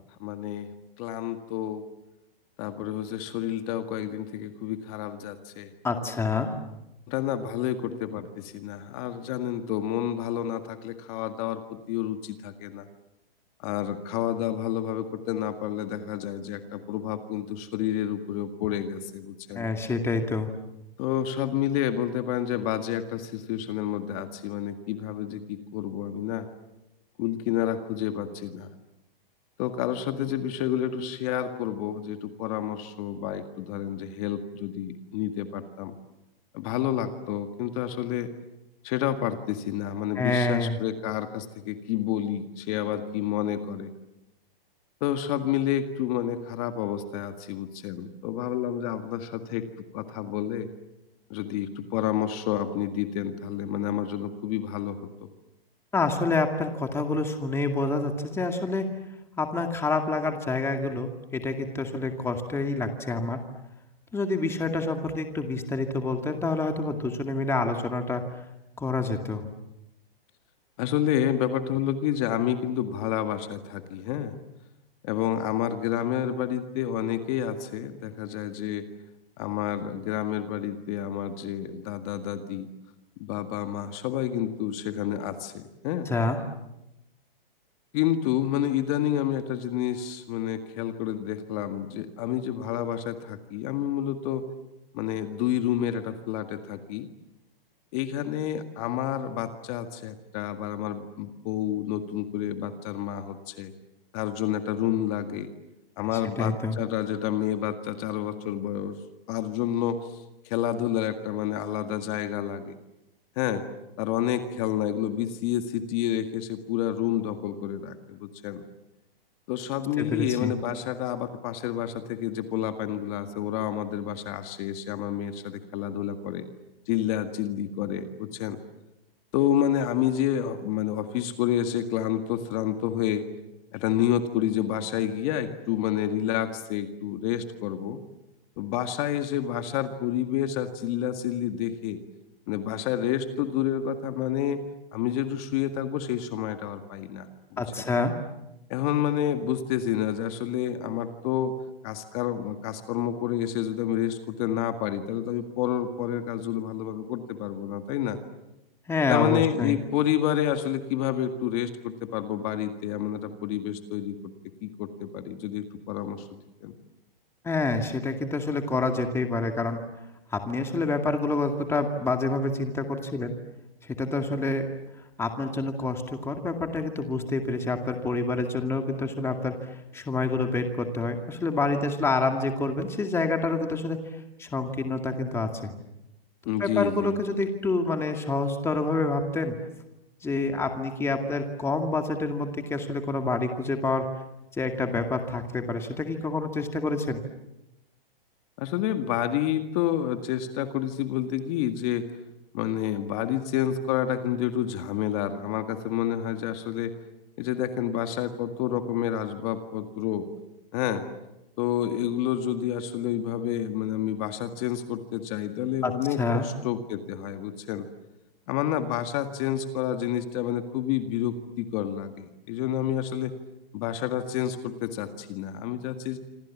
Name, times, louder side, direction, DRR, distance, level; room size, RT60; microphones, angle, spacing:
voice 1, 0.2-0.7 1.0-1.8 2.6-5.7 6.1-6.2 7.1-12.9 13.6-19.7 21.0-26.5 27.2-28.7 29.6-35.9 36.5-38.3 38.8-43.9 45.0-49.7 49.9-50.7 51.3-55.0 70.8-74.3 75.0-78.9 79.4-82.7 83.2-86.1 87.9-94.4 94.9-97.1 97.9-103.7 104.1-105.5 106.0-109.0 109.3-112.8 113.4-113.6 114.0-118.6 119.5-126.4 126.9-128.6 129.3-133.3 133.7-138.0 138.6-142.0 142.5-144.6 144.9-147.6 148.7-151.5 151.8-158.2 159.1-164.2 164.6-166.3 166.6-166.8 186.5-187.2 198.6-202.1 202.5-206.9 207.4-210.3 210.7-211.0 211.6-217.9 218.5-223.3 223.7-226.2, left 11 dB, 40° left, 7 dB, 2.0 m, -29 dB
voice 2, 5.8-6.6 19.5-20.5 40.2-40.8 55.9-58.9 59.4-63.4 64.1-68.2 68.8-69.4 86.1-86.4 106.4-106.8 120.0-120.5 147.6-148.2 158.9-159.8 167.4-169.8 170.3-173.3 173.8-174.7 175.2-184.0 184.4-185.7 186.6-189.5 190.2-194.1 194.6-197.2 215.8-215.9 216.2-216.5, left 3 dB, 10° left, 5 dB, 2.2 m, -27 dB
27.0 x 27.0 x 7.4 m, 0.93 s
hypercardioid pair, 140°, 29 cm